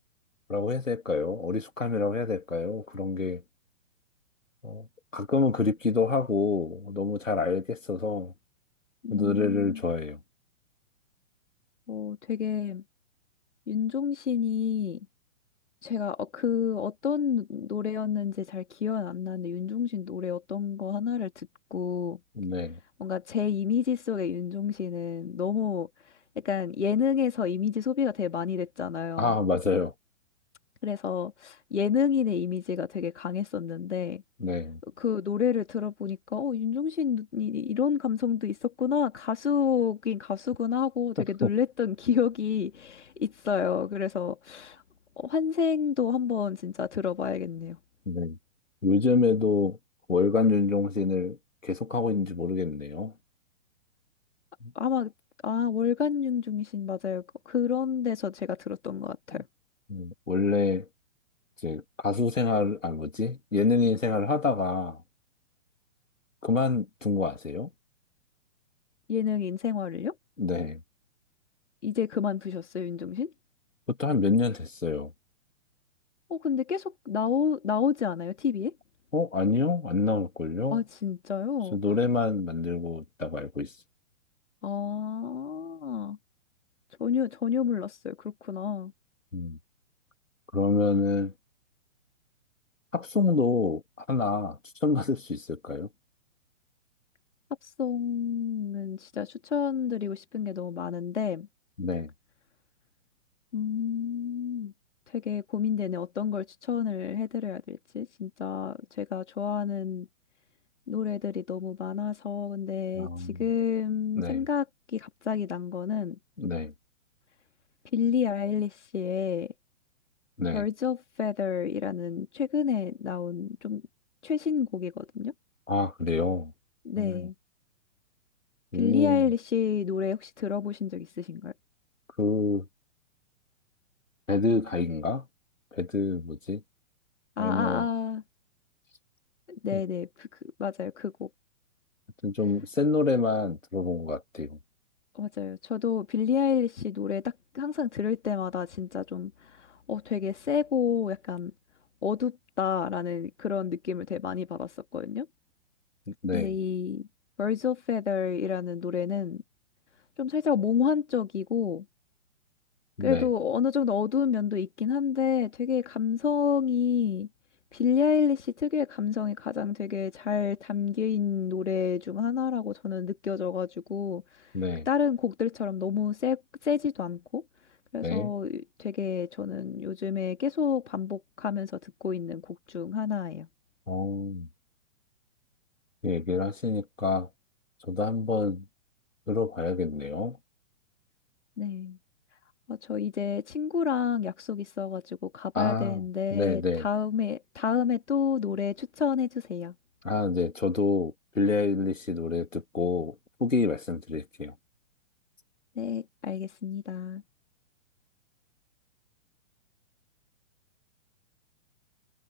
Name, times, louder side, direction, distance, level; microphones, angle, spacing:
voice 1, 0.5-3.4 4.6-4.9 5.1-8.3 9.1-10.2 22.4-22.8 29.2-29.9 34.4-34.8 41.4-41.5 48.1-48.4 48.8-49.8 50.1-51.4 51.6-53.1 54.6-54.7 59.3-59.4 59.9-60.9 61.6-65.0 66.4-67.7 70.4-70.8 73.9-75.1 79.1-80.8 81.7-83.7 89.3-89.6 90.5-91.3 92.9-95.9 101.8-102.1 113.0-113.4 114.2-114.5 116.4-116.7 120.4-120.6 125.7-126.5 127.0-127.3 128.7-129.3 132.2-132.7 134.3-135.3 135.7-136.6 137.4-137.9 139.7-139.8 142.2-144.6 156.1-156.5 163.0-163.3 174.5-174.9 178.0-178.3 183.9-184.5 186.0-187.3 187.8-188.6 189.3-190.4 195.6-196.0 196.3-196.9 200.0-203.1 203.4-204.5, left 4 dB, 85° left, 2.4 m, -27 dB
voice 2, 9.0-9.8 11.9-12.8 13.7-15.1 15.8-22.2 23.0-29.4 30.8-34.2 35.0-44.8 45.2-47.8 54.7-55.1 55.4-59.4 69.1-70.1 71.8-73.3 76.3-78.7 80.7-82.0 84.6-86.2 87.0-88.9 97.6-101.5 103.5-104.7 105.1-110.1 110.9-114.6 114.9-116.2 117.9-119.5 120.5-123.8 124.2-125.3 126.8-127.3 128.7-131.5 137.4-138.2 139.5-141.3 145.1-151.5 152.0-155.3 156.3-157.1 157.4-159.4 160.2-161.9 163.0-167.3 167.7-174.5 174.9-177.4 177.9-183.5 191.6-192.0 192.7-199.7 205.8-207.2, left 7 dB, 65° left, 2.7 m, -29 dB
figure-of-eight pair, 120°, 38 cm